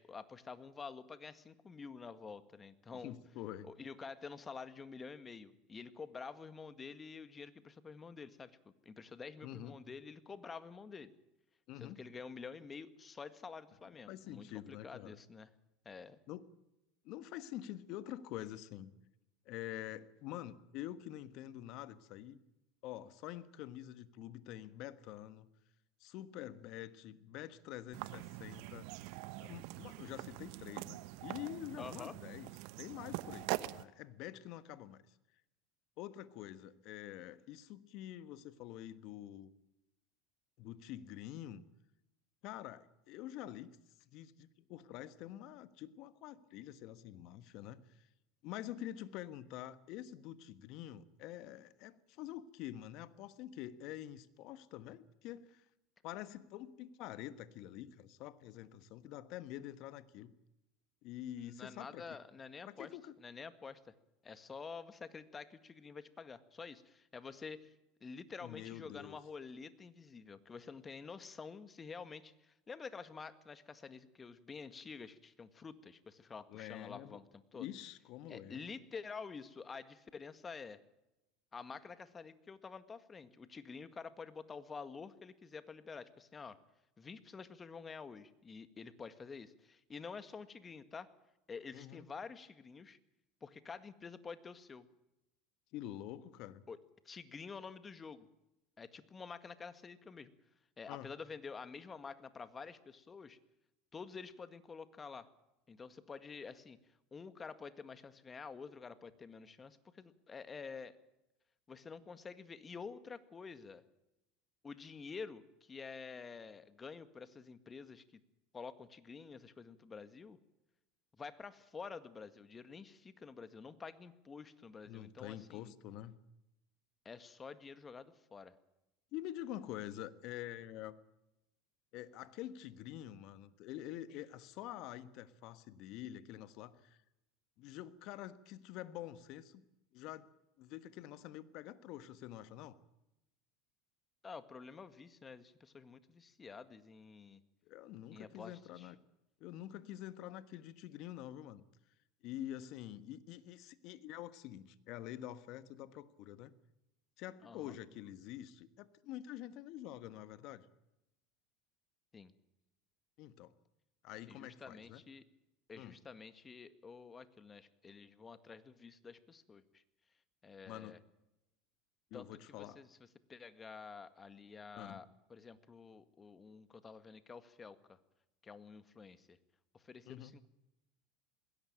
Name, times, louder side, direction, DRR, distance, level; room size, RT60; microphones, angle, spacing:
voice 1, 0.0-3.1 3.6-8.5 8.8-11.1 11.8-15.5 15.9-16.2 31.8-32.1 61.4-62.9 63.2-63.9 64.2-67.7 68.0-77.7 78.3-80.8 81.5-86.6 87.0-91.1 91.5-93.0 93.4-94.9 96.7-96.8 97.1-98.3 98.8-100.3 100.8-103.4 103.9-105.3 105.7-106.8 107.1-111.0 111.7-113.8 114.6-118.2 118.5-120.4 121.2-125.7 127.1-128.5 144.2-147.4 148.1-148.9 157.4-157.8 162.1-162.3 164.3-165.2 165.7-169.8 170.4-171.0 172.1-173.0 173.3-178.0 178.4-179.4 179.7-180.5, left 5 dB, 25° left, 12 dB, 1.8 m, -49 dB
voice 2, 3.0-3.7 9.4-9.7 11.7-12.0 14.1-15.2 16.3-16.4 17.0-18.9 19.4-22.4 22.8-25.5 26.0-28.9 29.4-32.5 32.8-35.2 36.0-39.5 40.6-41.6 42.4-48.1 48.4-55.6 56.0-60.3 61.0-62.0 62.7-63.1 68.4-69.2 76.5-77.2 77.5-78.6 91.7-92.1 95.7-96.6 100.9-101.1 124.9-126.2 129.1-131.0 131.9-137.0 137.6-139.6 139.9-140.3 140.6-142.8 147.7-149.0 149.4-151.6 152.2-156.5 157.2-160.6 163.2-163.5 164.0-165.0 165.8-165.9 170.7-170.9 172.1-172.8 174.7-175.0 180.1-180.3, left 13 dB, 60° left, 14 dB, 1.4 m, -47 dB
sound 1, 27.9-33.8, right 18 dB, 65° right, 0.9 m, -43 dB
21.0 x 17.0 x 9.0 m, 0.91 s
hypercardioid pair, 80°, 0 cm